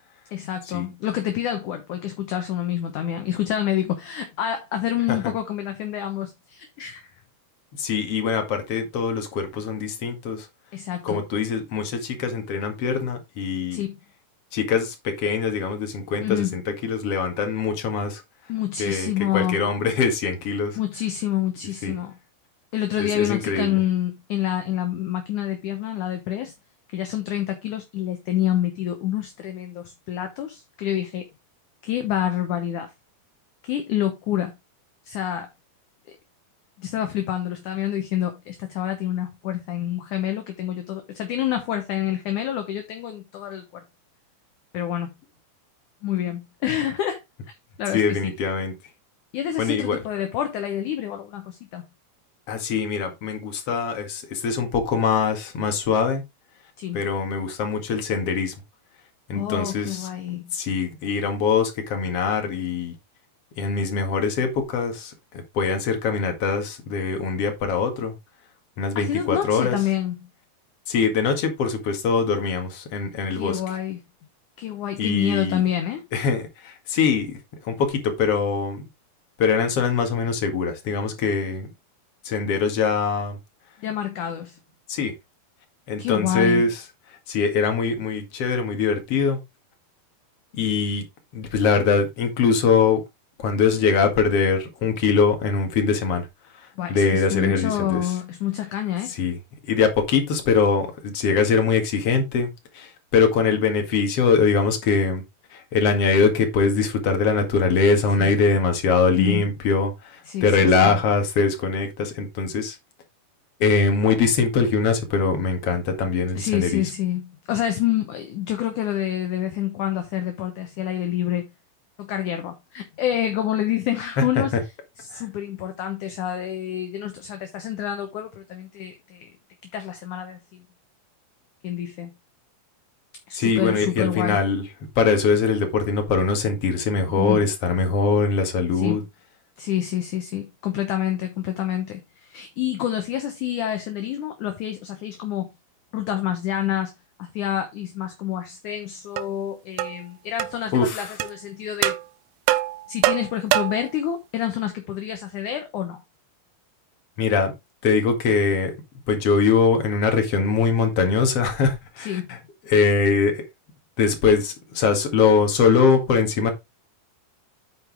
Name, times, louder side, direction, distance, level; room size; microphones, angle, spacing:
voice 1, 0.3-7.0 10.7-11.2 13.7-14.0 16.2-16.6 18.5-19.6 20.8-22.1 22.7-26.5 26.9-31.2 31.8-32.9 33.6-34.5 35.1-35.5 36.8-43.8 44.7-45.1 46.0-47.2 47.5-48.3 49.3-51.9 56.8-57.1 59.3-60.5 69.0-70.3 73.3-74.0 74.6-76.0 83.8-84.6 86.0-86.6 96.8-99.1 108.2-108.3 109.2-109.5 110.2-111.0 116.4-121.5 122.0-124.5 125.0-129.3 129.7-130.6 131.6-132.1 133.3-134.4 137.1-137.5 138.7-139.0 139.6-145.5 145.9-146.9 147.2-152.0 152.9-156.0 162.0-162.4, left 11 dB, 65° left, 2.1 m, -27 dB
voice 2, 7.8-10.5 11.0-13.8 14.5-18.2 18.8-20.8 21.8-21.9 23.0-23.7 47.9-48.7 49.6-50.0 52.5-56.2 56.9-58.5 59.3-60.1 60.5-62.9 63.6-68.1 68.8-69.8 70.9-73.6 75.0-75.6 76.1-77.4 77.7-78.8 79.4-81.7 82.3-83.4 84.9-85.1 85.9-86.7 87.3-89.4 90.5-91.0 91.3-93.0 93.4-96.3 96.9-98.0 99.2-99.4 99.7-102.5 102.7-105.2 105.5-109.9 110.4-112.8 113.6-116.8 133.3-134.6 135.0-139.0 150.7-151.1 157.2-157.5 157.8-158.7 159.1-162.4 162.7-163.4 164.0-166.5, left 5 dB, 45° left, 2.4 m, -22 dB
sound 1, 149.2-149.3 149.8-150.0 150.4-150.5 151.2-151.3 151.8-152.0 152.5-153.9, right 15 dB, 80° right, 2.4 m, -23 dB
9.0 x 6.7 x 3.4 m
omnidirectional pair, 4.6 m